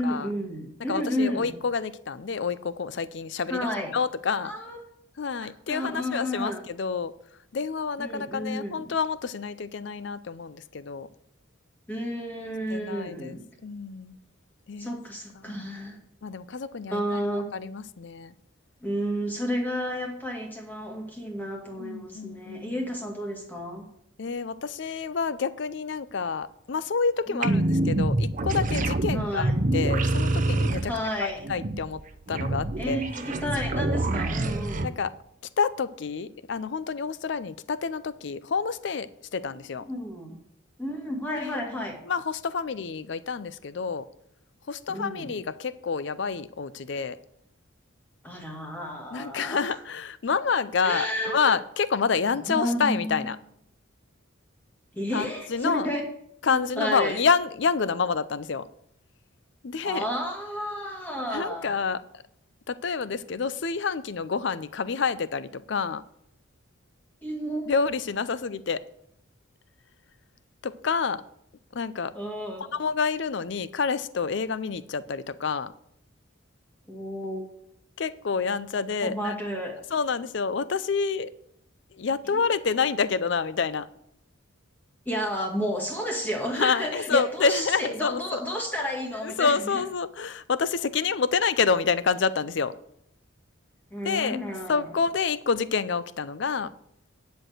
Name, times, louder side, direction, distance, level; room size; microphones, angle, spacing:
voice 1, 0.0-1.5 3.5-3.9 4.4-4.8 5.4-6.6 8.0-8.9 11.9-13.4 14.8-16.0 16.9-17.5 18.8-23.9 27.3-27.7 29.1-29.6 30.8-31.5 32.8-34.9 39.9-40.4 40.8-42.0 44.9-45.3 48.2-49.8 50.8-51.5 52.5-53.3 54.9-56.1 56.8-57.2 59.8-61.8 67.2-67.7 72.1-72.8 76.9-77.5 79.0-79.8 82.3-82.4 85.1-89.8 93.9-94.9, equal, 10° left, 1.9 m, -32 dB
voice 2, 0.9-3.7 3.9-4.5 5.2-7.1 7.5-11.1 12.7-14.2 14.7-15.0 15.4-15.6 16.2-17.0 17.3-18.3 21.8-22.7 24.2-29.5 29.7-30.9 31.2-32.0 32.3-33.1 34.8-35.1 35.6-39.1 39.3-39.8 41.3-41.6 42.1-44.0 44.7-47.2 49.1-53.4 55.1-55.9 56.4-58.6 59.6-60.0 61.3-62.0 62.7-66.0 67.7-68.8 70.6-71.2 71.7-72.1 72.7-75.7 78.0-79.3 79.9-81.3 81.9-83.9 86.5-88.4 89.2-92.7 94.0-94.4 94.7-96.7, left 5 dB, 60° left, 0.5 m, -28 dB
sound 1, 27.4-34.9, right 2 dB, 40° right, 0.6 m, -26 dB
10.0 x 4.6 x 7.8 m
head